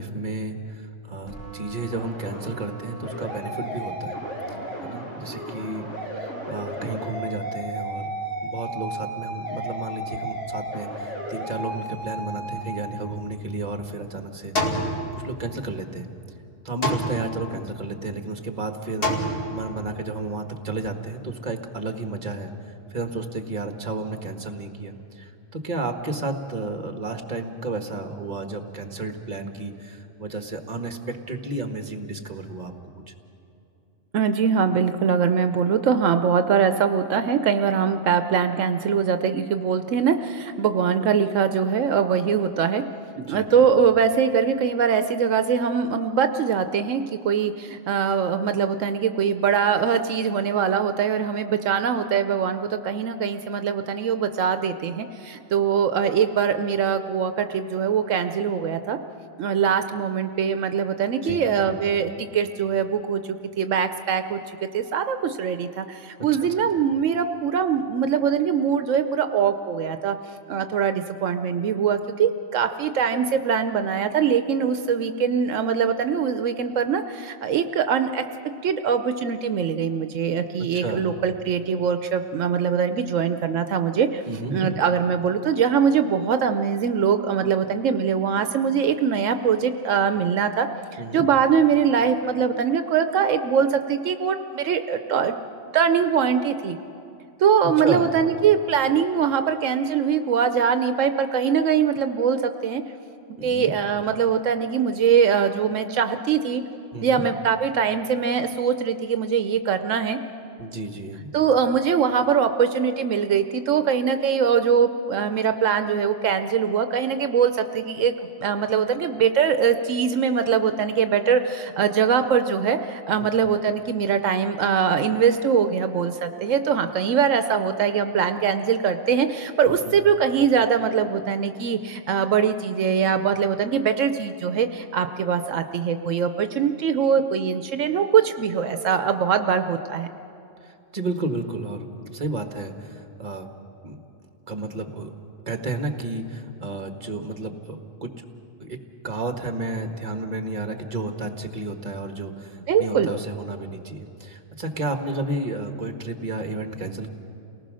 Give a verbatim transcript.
Life में अ, चीज़ें जब हम कैंसल करते हैं तो उसका बेनिफिट भी होता है, है ना? जैसे कि अ, कहीं घूमने जाते हैं और बहुत लोग साथ में हम मतलब मान लीजिए कि हम साथ में तीन चार लोग मिलकर प्लान बनाते हैं कहीं जाने का घूमने के लिए और फिर अचानक से कुछ लोग कैंसल कर लेते हैं। तो हम सोचते हैं यार चलो कैंसल कर लेते हैं, लेकिन उसके बाद फिर मन बना के जब हम वहाँ तक चले जाते हैं तो उसका एक अलग ही मज़ा है। फिर हम सोचते हैं कि यार अच्छा हुआ हमने कैंसल नहीं किया। तो क्या आपके साथ लास्ट टाइम कब ऐसा हुआ जब कैंसल्ड प्लान की वजह से अनएक्सपेक्टेडली अमेजिंग डिस्कवर हुआ आपको कुछ? अ, जी हाँ, बिल्कुल, अगर मैं बोलूँ तो हाँ, बहुत बार ऐसा होता है। कई बार हम पै प्लान कैंसल हो जाता है क्योंकि बोलते हैं ना, भगवान का लिखा जो है अ, वही होता है। अ, जी, तो जी। अ, वैसे ही करके कई बार ऐसी जगह से हम अ, बच जाते हैं कि कोई अ, मतलब होता है ना कि कोई बड़ा अ, चीज़ होने वाला होता है और हमें बचाना होता है भगवान को, तो कहीं न कहीं से मतलब होता है ना कि वो बचा देते हैं। तो अ, एक बार मेरा गोवा का ट्रिप जो है वो कैंसल हो गया था। अ, लास्ट मोमेंट पे मतलब होता है ना कि जी। अ, वे टिकट्स जो है बुक हो चुकी थी, बैग्स पैक हो चुके थे, सारा कुछ रेडी था। उस अच्छा, दिन अच्छा। ना मेरा पूरा म- मतलब होता है ना कि मूड जो है पूरा ऑफ हो गया था। अ, थोड़ा डिसअपॉइंटमेंट भी हुआ क्योंकि काफ़ी टाइम से प्लान बनाया था, लेकिन उस वीकेंड अ, मतलब होता है ना कि उस वीकेंड पर ना अ, एक अनएक्सपेक्टेड अपॉर्च्युनिटी मिल गई मुझे, अ, कि अच्छा। एक लोकल क्रिएटिव वर्कशॉप म मतलब होता है ना कि जॉइन करना था मुझे। हुँ, अ, हुँ। अगर मैं बोलूँ तो जहाँ मुझे बहुत अमेजिंग लोग अ, मतलब होता है ना कि मिले, वहाँ से मुझे एक नया प्रोजेक्ट अ, मिलना था, हुँ, जो हुँ। बाद में मेरी लाइफ मतलब होता है ना कि कोई का एक बोल सकते हैं कि एक वो मेरी अ, ट टर्निंग पॉइंट ही थी। तो अच्छा। मतलब होता है ना कि प्लानिंग वहाँ पर कैंसल हुई, गोवा जा नहीं पाई, पर कहीं न कहीं मतलब बोल सकते हैं हुँ, कि हुँ। अ, मतलब होता है ना कि मुझे अ, जो मैं चाहती थी हुँ, या मैं हुँ। काफ़ी टाइम से मैं सोच रही थी कि मुझे ये करना है, जी, जी। तो अ, मुझे वहाँ पर अपॉर्च्युनिटी मिल गई थी। तो कहीं न कहीं अ, जो अ, मेरा प्लान जो है वो कैंसल हुआ। कहीं न कहीं बोल सकते हैं कि एक अ, मतलब होता है ना कि बेटर अ, चीज़ में मतलब होता है ना कि बेटर अ, जगह पर जो है अ, हुँ, मतलब हुँ। होता है ना कि मेरा टाइम अ, इन्वेस्ट हो गया बोल सकते हैं। तो हाँ, कई बार ऐसा होता है कि हम प्लान कैंसल करते हैं, पर हुँ, उससे हुँ। भी कहीं ज़्यादा मतलब होता है ना कि अ, बड़ी चीज़ें या मतलब होता है ना कि बेटर चीज़ जो है आपके पास आती है। कोई अपॉर्च्युनिटी हो, कोई इंसिडेंट हो, कुछ भी हो, ऐसा अ, बहुत बार होता है। जी, बिल्कुल, बिल्कुल और मतलब सही बात है। अ, उम, का मतलब अ, कहते हैं ना कि अ, जो मतलब अ, कुछ एक कहावत है, मैं ध्यान में मेरे नहीं आ रहा कि जो होता है अच्छे के लिए होता है और जो नहीं बिल्कुल। होता है उसे होना भी नहीं चाहिए। अच्छा, क्या आपने कभी अ, कोई ट्रिप या इवेंट कैंसल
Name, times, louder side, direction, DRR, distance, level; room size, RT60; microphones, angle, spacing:
voice 1, 0.0-4.2 4.8-5.9 6.1-8.1 8.4-14.5 15.1-16.1 16.6-22.5 22.9-32.7 33.1-33.2 43.2-43.6 61.2-61.7 66.2-66.5 66.7-66.8 80.7-81.0 84.3-84.7 91.0-91.3 97.8-98.1 103.4-103.7 106.9-107.2 110.6-111.3 123.2-123.3 129.8-129.9 140.6-143.5 143.8-144.0 144.5-145.1 145.5-148.1 148.6-148.8 149.0-157.1, right 2 dB, 35° right, 5 dB, 1.5 m, -32 dB
sound 1, 1.3-12.6, right 1 dB, 70° left, 7.0 m, -34 dB
sound 2, 13.0-13.9 14.5-15.8 16.8-17.8 19.0-20.0, left 1 dB, 50° left, 2.3 m, -28 dB
voice 2, 34.1-42.8 43.3-59.0 59.4-63.2 63.6-70.2 70.5-78.2 78.6-84.2 84.5-90.7 90.9-95.3 95.7-96.8 97.4-102.8 103.4-106.6 107.0-110.2 111.3-140.1 152.7-153.1, right 7 dB, 80° right, 9 dB, 1.1 m, -22 dB
29.0 x 19.0 x 6.2 m, 2.7 s
omnidirectional pair, 1.3 m